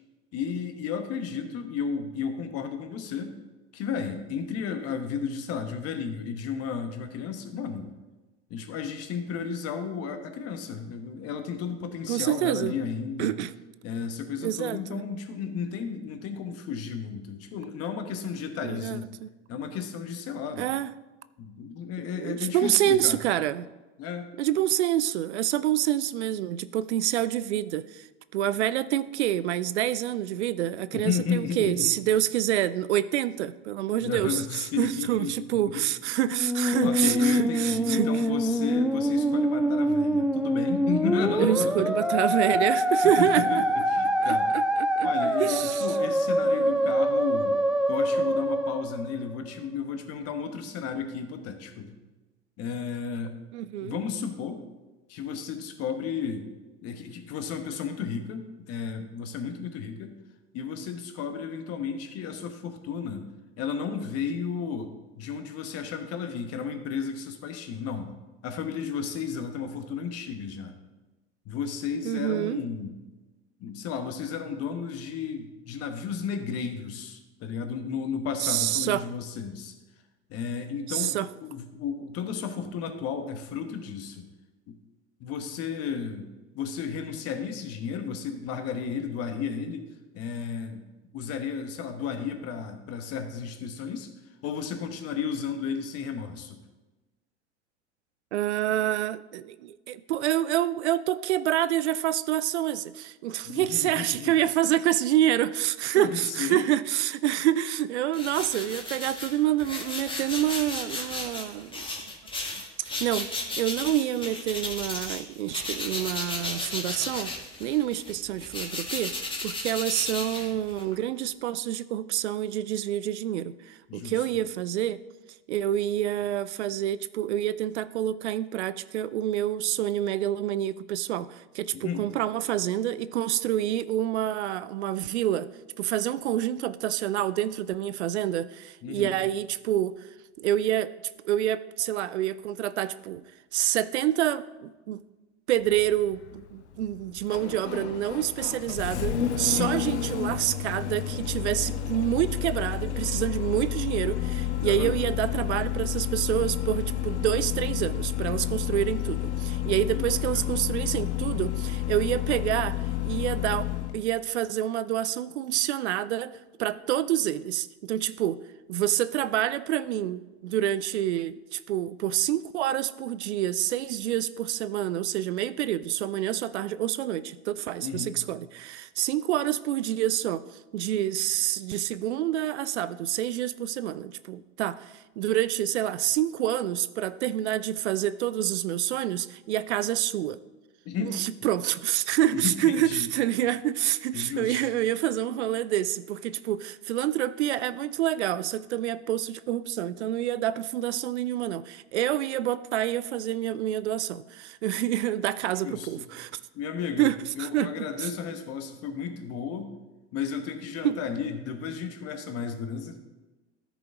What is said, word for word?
E, e eu acredito, e eu, e eu concordo com você, que, velho, entre a, a vida de, sei lá, de um velhinho e de uma, de uma criança, mano, a gente, a gente tem que priorizar o, a, a criança. Ela tem todo o Com potencial dela certeza. ali ainda, é, essa coisa toda, Exato. então, tipo, não tem, não tem como fugir muito. Tipo, não é uma questão de etarismo, Exato. é uma questão de, sei lá, É. é, é, é é De bom difícil senso, explicar. cara. É, É de bom senso. É só bom senso mesmo, de potencial de vida. Tipo, a velha tem o quê? Mais dez anos de vida? A criança tem o quê? Se Deus quiser, oitenta? Pelo amor de Deus. Então, tipo. ok, então você, você escolhe matar a velha, tudo bem? Eu escolho matar a velha. Tá. Olha, esse, tipo, esse cenário do carro, eu acho que eu vou dar uma pausa nele. Eu vou te, eu vou te perguntar um outro cenário aqui hipotético. É, Uhum. vamos supor que você descobre é, que, que você é uma pessoa muito rica, é, você é muito, muito rica, e você descobre eventualmente que a sua fortuna, ela não veio de onde você achava que ela vinha, que era uma empresa que seus pais tinham. Não. A família de vocês, ela tem uma fortuna antiga já. Vocês Uhum. eram, sei lá, vocês eram donos de, de navios negreiros, tá ligado? No, no passado, a família de Só. vocês. É, então, Só. o- o- toda a sua fortuna atual é fruto disso. Você, você renunciaria a esse dinheiro? Você largaria ele, doaria ele? É, usaria, sei lá, doaria para certas instituições? Ou você continuaria usando ele sem remorso? Ah, pô, eu, eu, eu tô quebrada e eu já faço doações. Então, o que que você acha que eu ia fazer com esse dinheiro? Eu não sei. Eu, nossa, eu ia pegar tudo e manda- meter numa, numa. Não, eu não ia meter numa, institu- numa fundação, nem numa instituição de filantropia, porque elas são grandes postos de corrupção e de desvio de dinheiro. O que eu Justo. ia fazer, eu ia fazer, tipo, eu ia tentar colocar em prática o meu sonho megalomaníaco pessoal, que é, tipo, comprar uma fazenda e construir uma, uma vila, tipo, fazer um conjunto habitacional dentro da minha fazenda, e aí, tipo, eu ia, tipo, eu ia, sei lá, eu ia contratar, tipo, setenta pedreiro de mão de obra não especializada, só gente lascada que tivesse muito quebrada e precisando de muito dinheiro. E aí eu ia dar trabalho para essas pessoas por tipo dois, três anos, para elas construírem tudo. E aí depois que elas construíssem tudo, eu ia pegar e ia dar, ia fazer uma doação condicionada para todos eles. Então, tipo, você trabalha para mim durante, tipo, por cinco horas por dia, seis dias por semana, ou seja, meio período, sua manhã, sua tarde ou sua noite, tanto faz, você que escolhe. Cinco horas por dia só, de, de segunda a sábado, seis dias por semana. Tipo, tá, durante, sei lá, cinco anos para terminar de fazer todos os meus sonhos e a casa é sua. E pronto. Tá ligado? Eu ia, eu ia fazer um rolê desse, porque, tipo, filantropia é muito legal, só que também é poço de corrupção, então não ia dar pra fundação nenhuma, não. Eu ia botar e ia fazer minha, minha doação. Eu ia dar casa pro povo. Minha amiga, eu agradeço a resposta, foi muito boa, mas eu tenho que jantar ali, depois a gente conversa mais, beleza?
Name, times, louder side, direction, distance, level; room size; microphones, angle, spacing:
voice 1, 0.3-3.3 3.7-7.9 8.5-13.4 13.8-19.1 19.5-20.7 21.4-23.2 24.0-24.3 30.9-31.9 34.0-35.9 36.8-41.9 43.0-44.5 45.0-47.6 47.9-51.9 52.6-53.3 53.8-54.6 55.1-56.5 56.8-60.1 60.5-63.3 63.6-68.1 68.4-70.7 71.4-73.0 73.6-79.7 80.3-84.3 84.7-84.8 85.2-86.3 86.5-89.8 90.1-90.8 91.1-94.1 94.4-96.6 103.4-104.3 105.9-106.7 123.9-124.2 131.8-132.0 138.8-139.2 149.5-149.7 154.6-155.0 159.9-160.5 177.8-178.1 190.8-191.1 192.3-193.1 194.1-194.6 205.6-206.1 206.5-207.1 207.4-209.7 210.1-213.0, left 6 dB, 45° left, 1.2 m, -33 dB
voice 2, 12.1-12.7 13.2-13.5 14.4-15.0 18.6-19.3 20.6-20.9 22.2-23.7 24.4-28.1 28.3-38.1 41.3-43.6 44.2-45.9 46.4-46.9 53.5-54.0 72.0-72.6 78.4-79.0 80.9-81.3 98.3-111.9 112.8-117.3 117.6-119.1 119.4-125.0 125.5-135.5 135.8-140.0 140.4-140.9 141.2-143.2 143.5-145.0 145.5-168.4 168.7-180.4 180.7-190.4 191.0-206.3 207.0-207.7 208.0-208.1 210.8-211.0, right 12 dB, 70° right, 0.5 m, -27 dB
Musical instrument, 36.2-49.6, equal, ahead, 0.4 m, -25 dB
sound 1, 108.1-115.2 115.5-120.9, left 2 dB, 15° left, 1.7 m, -34 dB
Engine starting, 145.6-164.0, left 11 dB, 70° left, 0.8 m, -30 dB
14.0 x 5.0 x 3.7 m
figure-of-eight pair, 75°, 35 cm